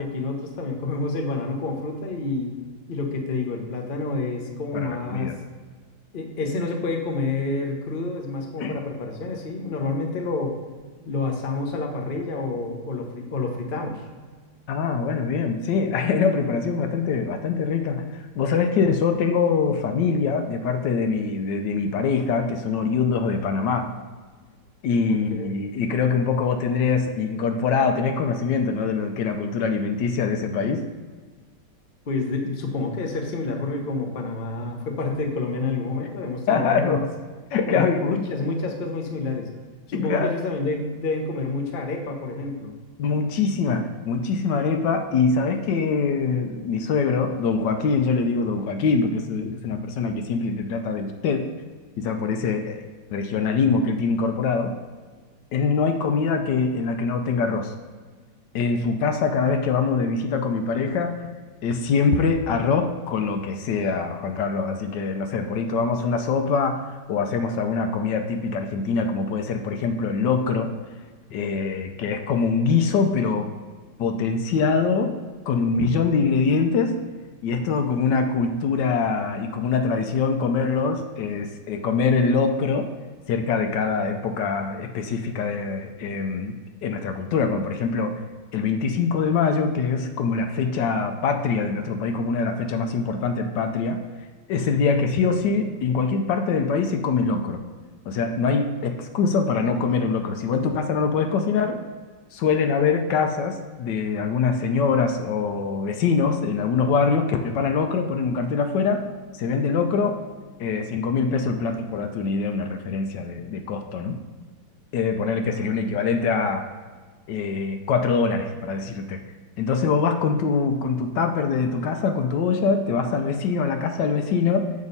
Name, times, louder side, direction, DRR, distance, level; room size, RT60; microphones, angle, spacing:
voice 1, 0.0-2.5 2.9-5.3 6.1-10.5 11.0-14.0 25.1-25.6 32.1-37.0 37.7-39.5 39.9-42.7 101.1-101.3 115.4-116.1, left 3 dB, 40° left, 2 dB, 0.7 m, -28 dB
voice 2, 4.7-5.3 8.6-8.8 14.7-23.9 24.8-30.8 36.5-37.1 37.5-38.2 39.9-40.3 43.0-51.5 52.0-52.8 53.1-54.7 55.5-57.7 58.5-61.3 61.6-66.8 67.1-70.7 71.3-73.5 74.0-75.2 75.5-77.0 77.4-82.9 83.3-86.6 86.8-88.1 88.5-94.0 94.5-97.6 98.1-101.8 102.3-109.1 109.3-110.2 110.6-114.2 114.9-116.7 117.3-119.2 119.6-124.7, left 5 dB, 75° left, 6 dB, 1.2 m, -23 dB
7.3 x 5.3 x 4.0 m, 1.5 s
omnidirectional pair, 2.0 m